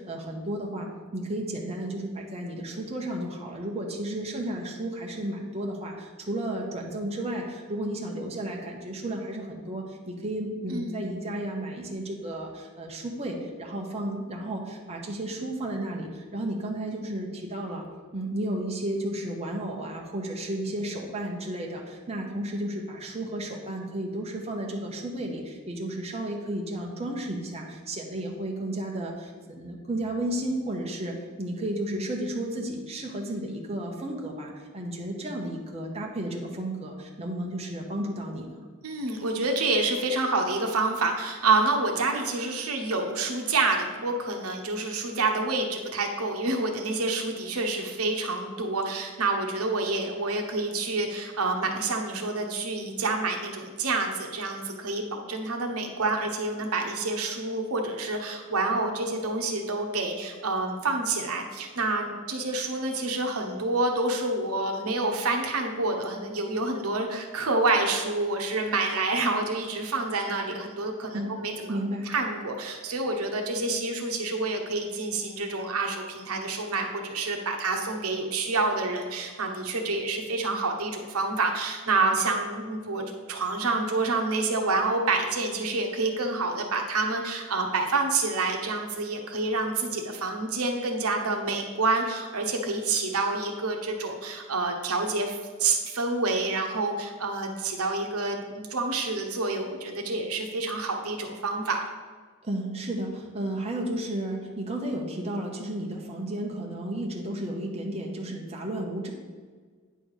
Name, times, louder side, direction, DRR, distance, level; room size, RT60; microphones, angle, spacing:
voice 1, 0.0-17.8 18.1-38.6 71.1-71.4 71.7-72.1 102.4-109.1, right 1 dB, 30° right, -1 dB, 1.0 m, -33 dB
voice 2, 10.7-11.4 38.8-71.8 72.0-101.8, right 3 dB, 75° right, 3 dB, 1.0 m, -28 dB
9.1 x 3.5 x 6.4 m, 1.5 s
head